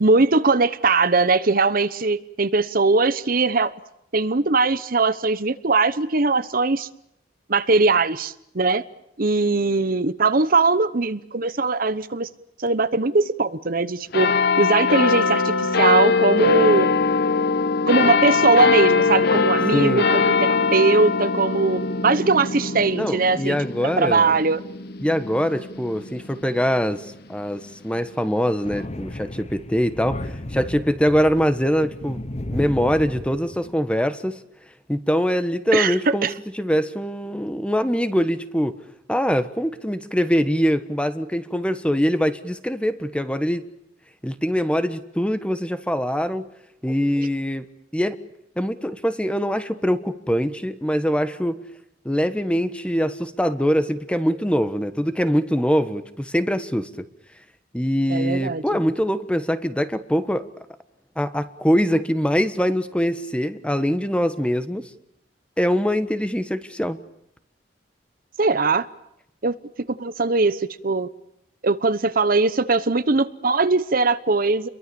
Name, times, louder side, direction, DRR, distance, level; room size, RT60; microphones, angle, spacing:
voice 1, 0.0-3.7 4.1-6.9 7.5-8.8 9.2-12.3 12.6-14.3 14.6-16.9 17.9-24.6 35.7-35.9 36.2-36.3 58.1-58.6 68.4-68.9 69.4-69.6 69.9-71.1 71.6-74.7, right 3 dB, 50° right, 13 dB, 1.0 m, -20 dB
sound 1, 14.1-27.0 27.7-27.8, left 4 dB, 60° left, 1.3 m, -22 dB
voice 2, 19.7-20.0 23.0-24.3 25.0-32.2 32.5-34.4 34.9-36.3 36.6-38.8 39.1-43.6 44.2-46.4 46.8-47.7 47.9-48.2 48.6-51.6 52.0-56.9 57.7-60.5 61.2-64.8 65.6-67.0, equal, 5° left, 11 dB, 1.3 m, -23 dB
Thunder, 28.6-33.7, left 1 dB, 35° left, 1.1 m, -34 dB
30.0 x 23.0 x 7.0 m, 0.79 s
head